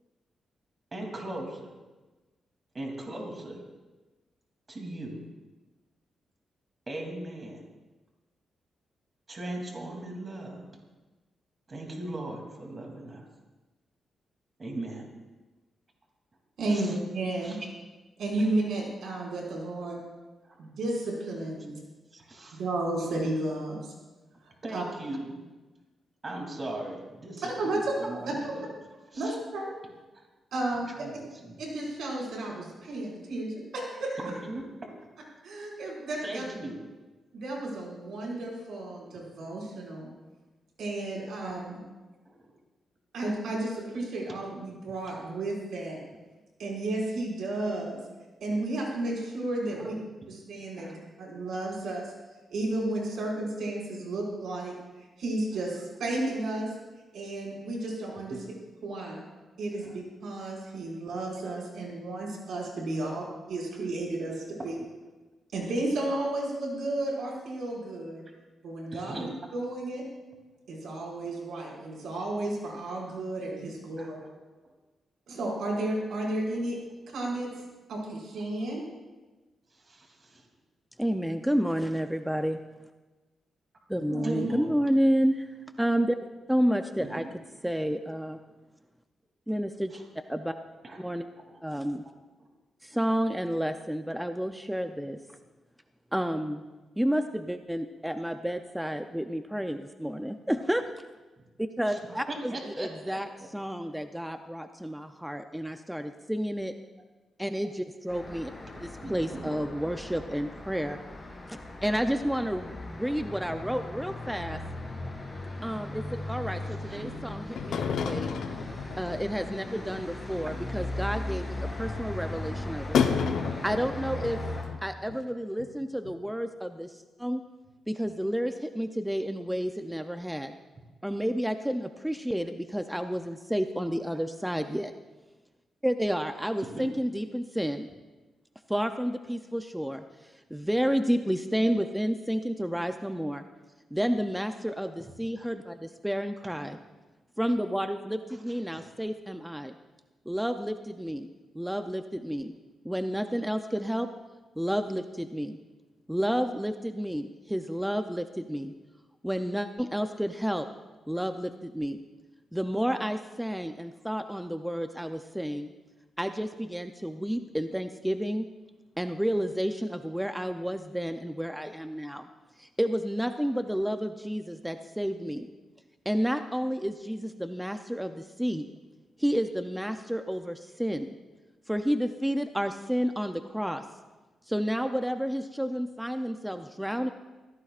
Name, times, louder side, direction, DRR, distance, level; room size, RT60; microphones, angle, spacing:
voice 1, 0.9-1.7 2.7-3.6 4.7-5.2 6.9-7.6 9.3-10.6 11.7-13.2 14.6-15.1 16.7-17.0 17.4-17.7 18.4-18.5 20.4-20.6 22.1-22.6 24.6-25.4 26.2-28.7 29.1-29.4 30.1-30.2 30.9-31.6 34.2-34.9 36.2-36.8 42.3-42.6 49.7-50.0 50.8-50.9 58.3-58.4 59.8-60.0 68.9-69.3 74.0-74.3 74.6-74.7 79.7-80.4 84.2-84.8 87.0-87.3 89.9-90.0 90.8-91.0 91.4-91.6 92.0-92.5 101.9-103.5 108.3-109.6 116.6-117.1 136.6-136.9 148.7-148.8, right 1 dB, 35° right, 1 dB, 2.9 m, -39 dB
voice 2, 16.6-17.6 18.2-20.0 20.6-21.8 22.5-23.9 24.7-24.8 27.4-27.9 29.1-29.7 30.5-31.2 31.6-33.5 33.7-34.2 35.4-36.4 37.3-40.1 40.8-41.8 43.1-46.0 46.6-48.0 48.4-49.9 50.3-52.1 52.5-54.7 55.2-56.8 57.1-58.4 58.8-59.2 59.6-63.2 63.5-64.8 65.5-68.2 68.6-70.0 70.7-74.2 75.3-76.8 77.1-78.8 84.0-84.5, right 2 dB, 80° right, -2 dB, 5.6 m, -33 dB
voice 3, 81.0-82.6 83.9-86.2 86.5-87.3 87.6-88.4 89.5-89.9 90.3-90.5 91.0-91.2 91.6-92.0 92.8-95.2 96.1-96.6 97.0-100.8 101.6-106.7 107.4-108.5 108.8-111.0 111.5-114.6 115.6-118.6 119.0-123.0 123.6-124.4 124.8-127.4 127.9-130.5 131.0-134.9 135.8-137.9 138.7-143.4 143.9-146.8 147.4-149.7 150.3-151.3 151.5-152.5 152.8-154.1 154.6-155.6 156.1-158.7 159.2-160.7 161.1-162.0 162.5-165.7 166.2-168.5 169.0-172.3 172.6-175.5 176.1-178.7 179.2-181.1 181.7-183.8 184.5-187.1, equal, 5° right, 7 dB, 0.6 m, -30 dB
Traffic noise roadway noise, 108.1-124.6, left 1 dB, 20° left, 3.3 m, -38 dB
sound 1, 117.6-119.6 119.9-120.0 120.3-120.4 120.7-121.0 121.3-121.4 122.9-124.8 125.1-125.2 125.6-125.7 126.0-126.1, left 6 dB, 85° left, 0.9 m, -30 dB
24.0 x 16.0 x 2.5 m, 1.2 s
cardioid pair, 110°, 0 cm